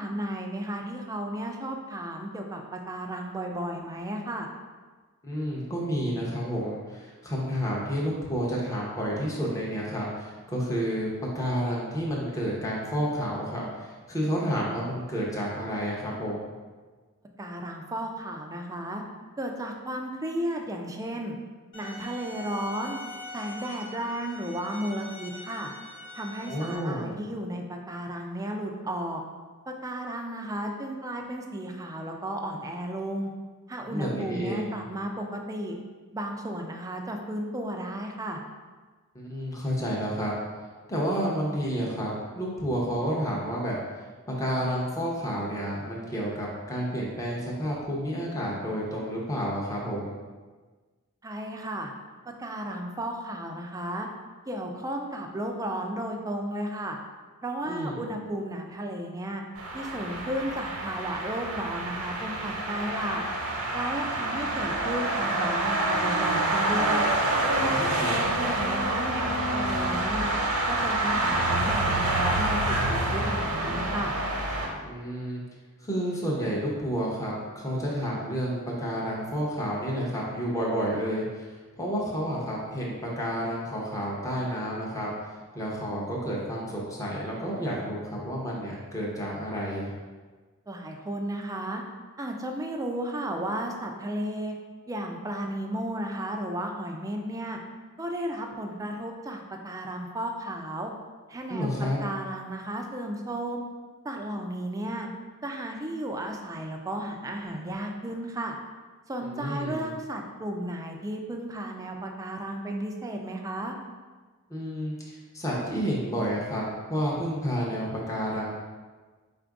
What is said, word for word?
ถามไหนไหมคะที่เขาเนี่ยชอบถามเกี่ยวกับปะการังบ่อยๆไหมอะค่ะอืมก็มีนะครับผมคำถามที่ลูกทัวร์จะถามบ่อยที่สุดเลยเนี่ยครับก็คือปะการังที่มันเกิดการฟอกขาวครับคือเขาถามว่ามันเกิดจากอะไรอะครับผมปะการังฟอกขาวนะคะเกิดจากความเครียดอย่างเช่นน้ำทะเลร้อนแสงแดดแรงหรือว่ามลพิษค่ะทำให้โอ้สาหร่ายที่อยู่ในปะการังเนี่ยหลุดออกปะการังนะคะจึงกลายเป็นสีขาวแล้วก็อ่อนแอลงถ้าอุณหภูมิเป็นอย่างนี้นี่เองเนี่ยกลับมาปกติบางส่วนนะคะจะฟื้นตัวได้ค่ะ อืมเข้าใจแล้วครับแต่ว่าบางทีอะครับลูกทัวร์เขาก็ถามว่าแบบปะการังฟอกขาวเนี่ยมันเกี่ยวกับการเปลี่ยนแปลงสภาพภูมิอากาศโดยตรงหรือเปล่าอะครับผมใช่ค่ะปะการังฟอกขาวนะคะเกี่ยวข้องกับโลกร้อนโดยตรงเลยค่ะเพราะว่าอืมอุณหภูมิน้ำทะเลเนี่ยที่สูงขึ้นจากภาวะโลกร้อนนะคะเป็นปัจจัยหลักแล้วทำให้เกิดคลื่นความร้อนในทะเลหลายขึ้นด้วยการที่อืม เกิดขึ้นนะคะในน้ำทะเลเนี่ยก็เป็นปัญหาทั้งหมดนะคะในจุดเกิดขึ้นแบบนี้ค่ะ อืมคือส่วนใหญ่ลูกทัวร์ครับเขาจะถามเรื่องปะการังฟอกขาวนี่แหละครับอยู่บ่อยๆเลยเพราะว่าเขาอะครับเห็นปะการังขาวๆใต้น้ำนะครับแล้วเขาก็เกิดความสงสัยแล้วก็อยากรู้ครับว่ามันเนี่ยเกิดจากอะไรหลายคนนะคะอาจจะไม่รู้ค่ะว่าสัตว์ทะเลอย่างปลานีโมนะคะหรือว่าหอยเม่นเนี่ยก็ได้รับผลกระทบจากปะการังฟอกขาวถ้าแนวปะเหรอครับการังนะคะเสื่อมโทรมสัตว์เหล่านี้เนี่ยจะหาที่อยู่อาศัยแล้วก็หาอาหารยากขึ้นค่ะสนอืใจเรื่องม สัตว์กลุ่มไหนที่พึ่งพาแนวปะการังเป็นพิเศษไหมคะ อืมสัตว์ที่เห็นบ่อยอะครับว่าพึ่งพาแนวปะการัง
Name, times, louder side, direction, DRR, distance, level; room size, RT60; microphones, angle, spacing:
voice 1, 0.0-4.5 17.4-19.0 19.4-21.3 21.7-23.0 23.3-25.7 26.1-29.2 29.7-33.3 33.7-35.8 36.1-38.4 51.2-51.9 52.3-54.1 54.5-57.0 57.4-59.4 59.7-63.2 63.7-67.1 67.6-70.3 70.7-74.1 90.7-91.8 92.2-94.5 94.9-97.6 98.0-100.9 101.3-103.6 104.0-105.1 105.4-108.6 109.1-113.7, right 1 dB, 15° right, 2 dB, 0.4 m, -34 dB
voice 2, 5.2-11.1 11.3-16.5 26.4-27.2 33.9-34.8 39.1-40.3 40.9-43.8 44.3-50.2 57.7-58.1 67.7-68.2 74.8-75.4 75.8-85.1 85.5-89.9 101.5-102.0 109.3-109.9 114.5-116.6 116.9-118.5, equal, 15° left, -5 dB, 0.7 m, -30 dB
sound 1, 21.7-26.8, left 2 dB, 60° left, 1.1 m, -43 dB
sound 2, 59.6-74.7, right 1 dB, 80° right, 0.9 m, -27 dB
4.3 x 2.5 x 4.6 m, 1.4 s
head